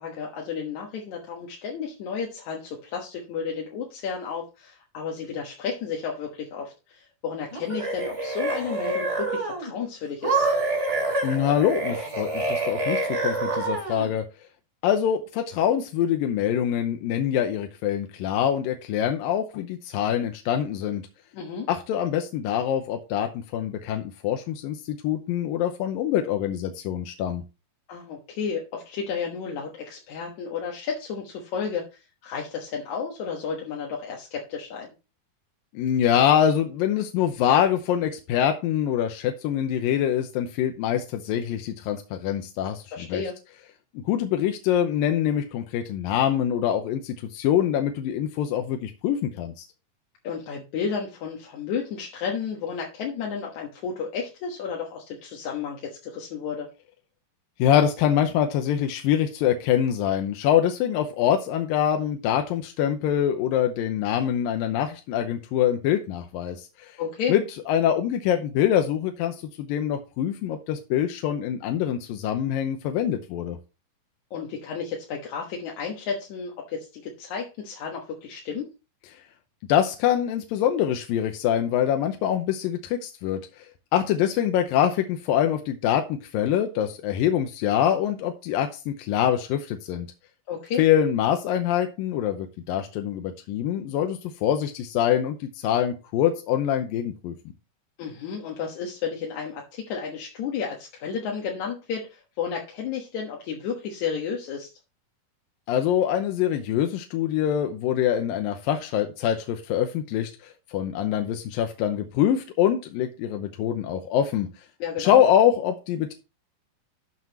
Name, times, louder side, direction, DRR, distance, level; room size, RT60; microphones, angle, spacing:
voice 1, 0.0-10.5 21.3-21.7 27.9-34.9 42.9-43.3 50.2-56.7 67.0-67.3 74.3-78.7 90.5-90.8 98.0-104.7 114.8-115.2, left 6 dB, 60° left, -1 dB, 2.4 m, -32 dB
sound 1, 7.5-9.7 10.2-14.1, right 2 dB, 25° right, 2.2 m, -27 dB
voice 2, 11.2-14.2 14.8-21.0 21.7-27.4 35.7-43.2 44.1-49.6 57.6-67.0 67.3-73.6 79.7-83.7 83.9-90.1 90.8-97.4 105.7-114.5 115.0-116.1, left 10 dB, 80° left, 5 dB, 2.5 m, -24 dB
12.0 x 7.3 x 2.9 m, 0.30 s
omnidirectional pair, 4.2 m